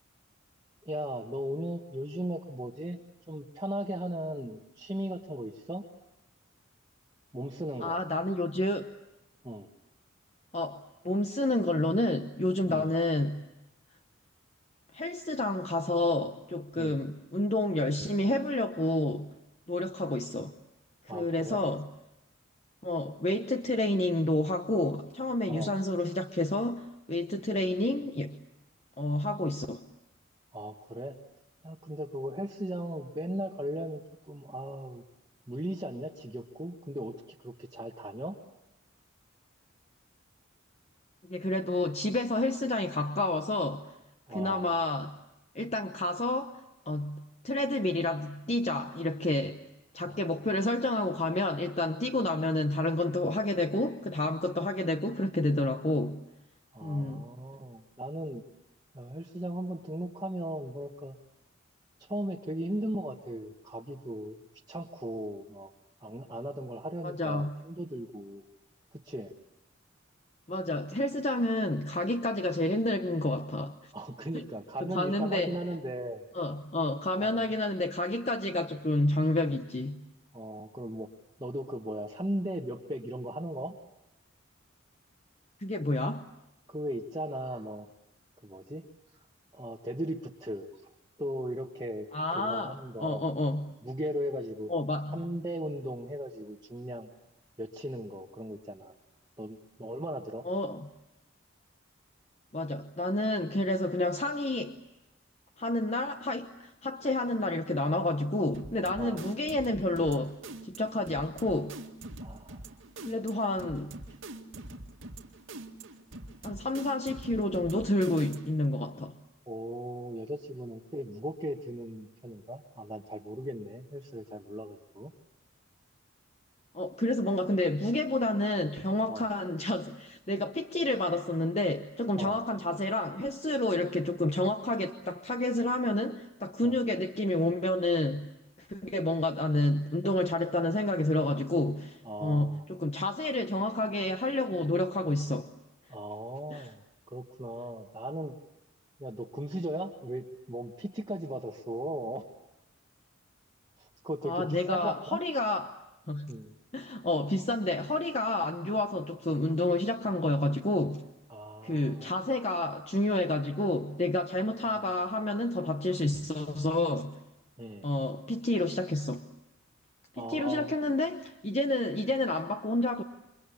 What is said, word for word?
야, 너 오늘 요즘에 그 뭐지? 좀 편하게 하는 취미 같은 거 있어? 몸 쓰는 거. 아, 나는 요즘, 응, 어, 몸 쓰는 걸로는 요즘 응, 나는 헬스장 가서 응. 조금 운동 열심히 해보려고 노력하고 있어. 아, 그래? 그래서, 어, 웨이트 트레이닝도 하고, 처음에 어, 유산소로 시작해서 웨이트 트레이닝, 예, 어, 하고 있어. 아, 그래? 아, 근데 그거 헬스장 맨날 가려면 조금, 아, 물리지 않냐? 지겹고? 근데 어떻게 그렇게 잘 다녀? 이게 그래도 집에서 헬스장이 가까워서 아, 그나마 일단 가서 어, 트레드밀이라도 뛰자 이렇게 작게 목표를 설정하고 가면 일단 뛰고 나면은 다른 건 또 하게 되고 그 다음 것도 하게 되고 그렇게 되더라고. 음, 아, 나는 야, 헬스장 한번 등록하면 뭐랄까 처음에 되게 힘든 것 같아. 가기도 귀찮고 막 안, 안 하던 걸 하려니까 맞아. 힘도 들고 그치? 맞아. 헬스장은 가기까지가 제일 힘든 것 같아. 아, 그니까 그 가면 일단 하긴 가는데 하는데 어, 어, 가면 어, 하긴 하는데 가기까지가 조금 장벽이 있지. 어, 그럼 뭐 너도 그 뭐야 삼 대 몇백 이런 거 하는 거? 그게 뭐야? 그 외에 있잖아 뭐 그 뭐지? 어, 데드리프트 또 이렇게 그거 하는 아, 어, 거 어, 어. 무게로 해가지고 어, 마, 삼 대 운동 해가지고 중량 몇 치는 거 그런 거 있잖아. 너, 너 얼마나 들어? 어, 맞아. 나는 그래서 그냥 상의 하는 날, 하, 하체 하는 날 이렇게 나눠가지고. 근데 나는 어, 무게에는 별로 집착하지 않고, 그래도 한, 한 삼, 사십 킬로그램 정도 들고 있- 있는 것 같아. 오, 여자친구는 꽤 무겁게 드는 편인가? 아, 난 잘 모르겠네. 헬스를 잘 몰라가지고. 어, 그래서 뭔가 근데 무게보다는 어, 정확한 자세, 내가 피티를 받았었는데, 조금 어, 정확한 자세랑 횟수로 이렇게 조금 정확하게 딱 타겟을 하면은, 딱 어, 근육의 느낌이 오면은, 그게 뭔가 나는 운동을 잘했다는 생각이 들어가지고, 어, 어, 조금 자세를 정확하게 하려고 노력하고 있어. 어, 그렇구나. 나는, 야, 너 금수저야? 왜, 몸 피티까지 받았어? 그거 되게 아, 비싸지 내가 않아? 허리가, 응. 어, 비싼데, 허리가 안 좋아서 조금 운동을 시작한 거여가지고, 그 아, 자세가 중요해가지고, 내가 잘못하다 하면은 더 다칠 수 있어서, 응. 어, 피티로 시작했어. 아, 피티로 아, 시작했는데, 이제는, 이제는 안 받고 혼자 하고,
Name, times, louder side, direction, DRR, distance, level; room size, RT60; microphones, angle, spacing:
voice 1, 0.8-3.0 3.3-5.8 7.3-8.0 9.4-9.7 12.7-12.9 16.7-17.0 21.1-21.6 25.5-25.8 30.5-31.2 31.6-35.0 35.5-38.4 44.3-44.8 50.0-50.2 56.7-58.4 58.9-61.2 62.0-64.4 64.7-65.7 66.0-68.4 68.9-69.3 73.9-76.2 77.2-77.5 80.3-81.1 81.4-83.7 86.7-87.9 88.4-88.8 89.5-90.7 91.2-93.2 93.8-94.7 95.1-97.1 97.6-98.9 99.4-100.4 109.0-109.3 112.2-112.6 114.1-114.2 119.5-125.1 129.1-129.3 132.2-132.5 136.6-136.7 142.0-142.6 145.9-146.8 147.1-148.4 149.0-152.2 153.8-155.2 156.3-156.5 161.3-162.1 167.6-167.9 170.2-170.7, equal, 20° right, -1 dB, 1.4 m, -37 dB
voice 2, 7.8-8.9 10.5-13.4 14.9-19.3 19.7-20.5 21.0-21.9 22.8-28.4 29.0-29.8 41.3-43.9 44.3-45.1 45.5-49.6 49.9-56.2 56.8-57.3 67.0-67.5 70.5-73.9 74.3-74.4 74.8-75.6 76.3-80.0 85.6-86.2 92.1-92.7 93.0-93.7 94.7-95.2 100.4-100.9 102.5-104.8 105.6-110.4 110.6-111.7 113.0-113.9 116.4-119.1 126.7-138.3 138.6-145.5 146.5-146.7 154.2-155.7 156.1-156.3 156.7-161.0 161.6-167.2 167.8-169.2 170.2-173.0, left 2 dB, 30° left, 6 dB, 0.9 m, -29 dB
sound 1, 108.5-118.7, right 2 dB, 75° right, 2.2 m, -45 dB
29.0 x 24.0 x 8.4 m, 0.93 s
head